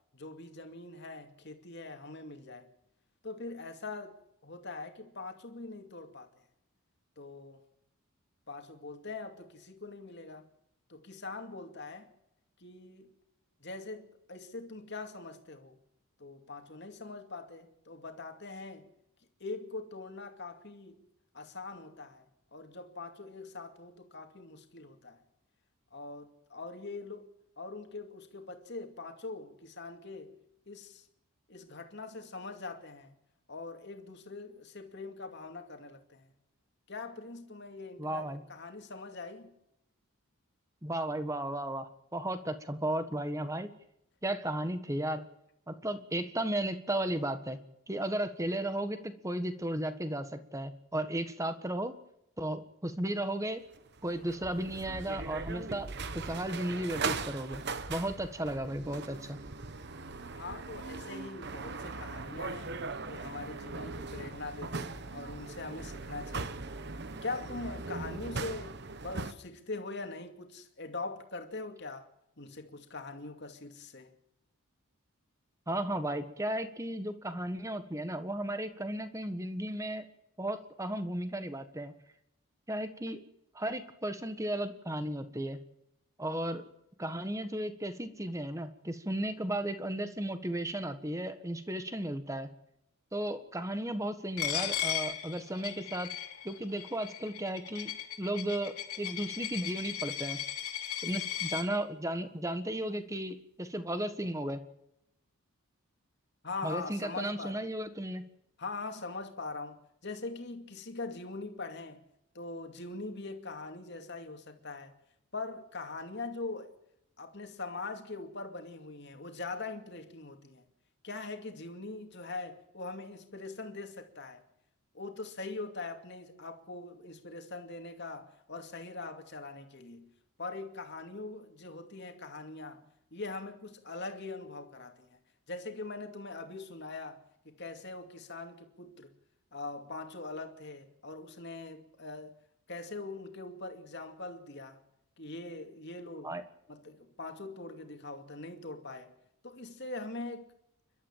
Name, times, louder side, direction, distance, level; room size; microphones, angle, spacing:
voice 1, 0.1-2.7 3.2-4.2 4.4-6.3 7.2-7.6 8.5-10.4 10.9-12.1 12.6-13.1 13.6-15.8 16.2-18.9 19.4-21.0 21.3-22.3 22.5-25.2 25.9-27.3 27.6-30.4 30.7-31.1 31.5-33.1 33.5-36.3 36.9-39.5 60.3-62.7 63.0-66.6 67.2-72.1 72.4-74.1 106.4-107.6 108.6-109.8 110.0-112.0 112.3-114.9 115.3-116.7 117.2-120.6 121.0-124.4 124.9-130.1 130.4-135.1 135.5-139.1 139.5-142.3 142.7-144.8 145.2-146.3 146.7-149.1 149.4-150.5, left 3 dB, 50° left, 2.5 m, -42 dB
voice 2, 38.0-38.4 40.8-43.7 44.2-45.2 45.7-47.6 47.9-51.9 52.4-53.6 54.0-55.9 56.1-57.6 57.9-59.4 75.7-80.0 80.4-81.9 82.7-83.2 83.5-85.6 86.2-86.6 87.0-92.5 93.1-96.1 96.4-97.9 98.2-100.4 101.0-104.6 106.6-108.2 146.2-146.4, right 1 dB, 15° right, 1.5 m, -34 dB
sound 1, 53.8-69.3, right 3 dB, 50° right, 1.1 m, -40 dB
Coin (dropping), 94.4-101.6, left 10 dB, 90° left, 3.6 m, -37 dB
30.0 x 12.5 x 7.4 m
head